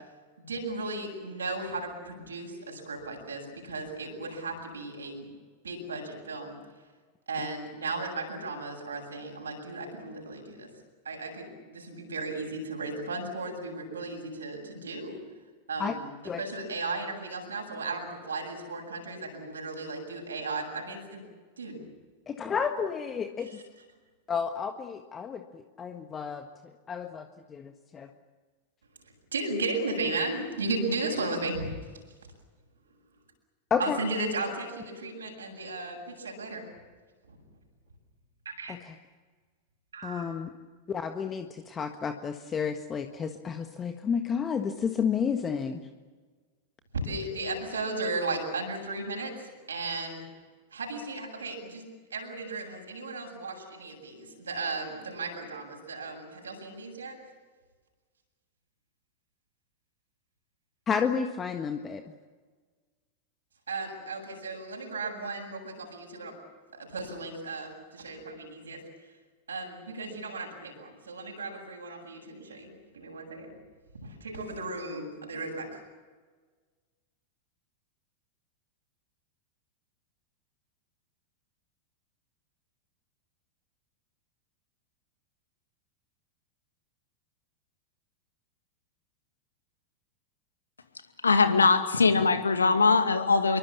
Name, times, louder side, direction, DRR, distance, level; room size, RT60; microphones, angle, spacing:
voice 1, 0.4-5.3 5.6-6.6 7.3-10.7 11.0-15.2 15.7-16.1 16.4-21.2 21.6-21.8 29.3-31.7 33.8-36.7 37.3-37.4 38.4-38.8 39.9-40.3 46.9-50.2 50.7-51.8 52.1-57.2 63.7-66.4 66.7-68.8 69.5-73.5 74.0-75.8, right 3 dB, 70° right, 2 dB, 7.9 m, -35 dB
voice 2, 22.3-23.5 24.3-26.4 26.9-28.1 33.7-34.0 38.7-38.9 40.0-40.5 40.9-45.9 60.9-62.0, left 6 dB, 20° left, 6 dB, 1.5 m, -31 dB
voice 3, 91.2-93.6, left 4 dB, 75° left, 8 dB, 2.3 m, -21 dB
27.0 x 23.5 x 7.3 m, 1.4 s
figure-of-eight pair, 90°, 0 cm